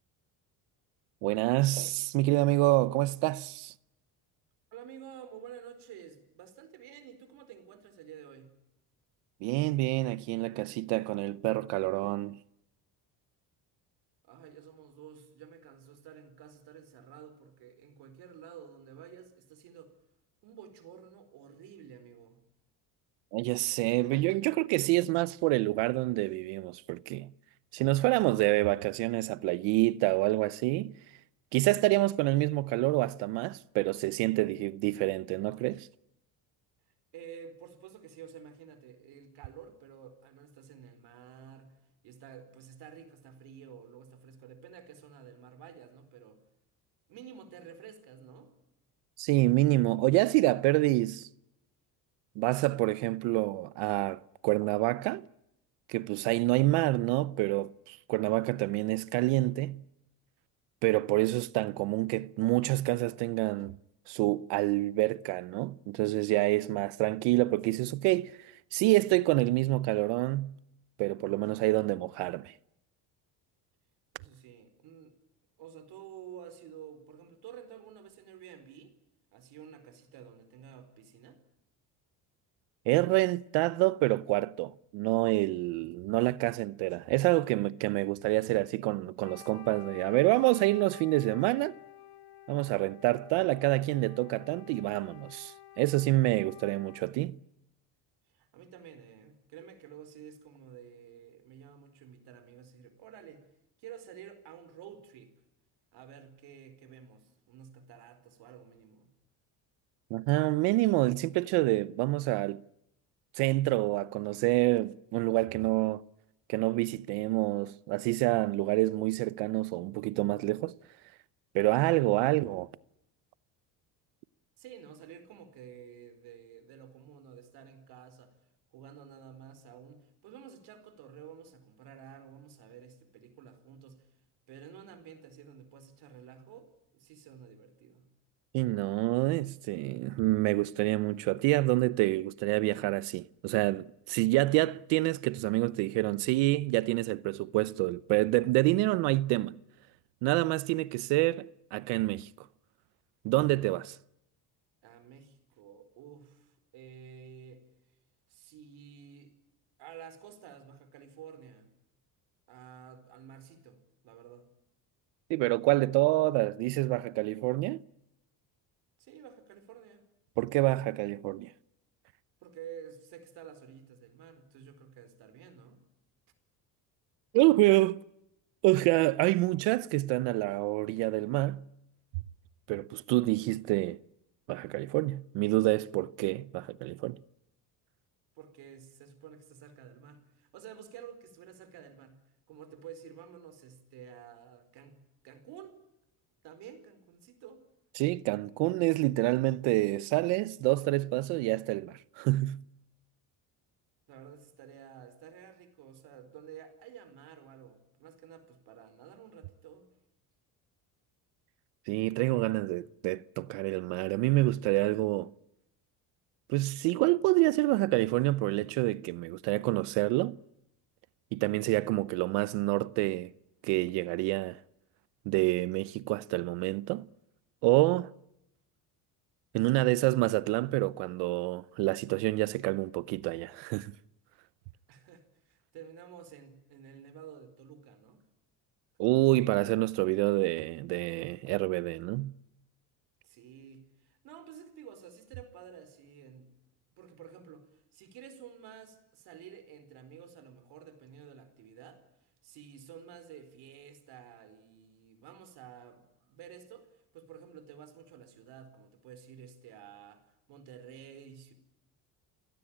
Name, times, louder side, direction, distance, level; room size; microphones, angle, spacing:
voice 1, 1.2-3.7 9.4-12.4 23.3-27.3 27.7-30.9 31.5-35.9 49.2-51.3 52.4-55.2 55.9-59.8 60.8-63.8 64.1-70.6 71.0-72.5 82.9-91.7 92.5-97.4 110.1-112.6 113.4-116.0 116.5-120.7 121.5-122.7 138.5-149.6 150.2-152.3 153.2-154.0 165.3-167.8 170.4-171.5 177.3-178.0 178.6-181.7 182.7-184.0 184.5-187.2 198.0-202.6 211.9-215.3 216.5-220.4 221.3-223.3 223.6-224.6 225.3-227.1 227.6-228.1 229.5-233.9 239.0-242.3, right 19 dB, 90° right, 0.9 m, -27 dB
voice 2, 4.7-8.5 14.2-19.9 20.4-22.4 37.1-41.7 42.0-46.4 47.1-48.5 74.1-75.1 75.6-78.9 79.3-81.4 98.3-103.4 103.8-105.3 105.9-109.1 124.6-128.3 128.7-134.1 134.5-136.7 136.9-138.1 154.8-157.6 158.3-159.3 159.8-161.7 162.5-164.5 169.0-170.0 172.4-175.8 188.3-192.2 192.5-195.8 196.4-197.6 204.1-209.9 234.9-238.2 243.2-246.5 247.0-252.0 252.4-260.2 260.5-261.5, right 8 dB, 70° right, 4.6 m, -50 dB
Wind instrument woodwind instrument, 89.2-97.2, left 13 dB, 65° left, 1.4 m, -51 dB
29.5 x 17.5 x 8.9 m
cardioid pair, 140°, 41 cm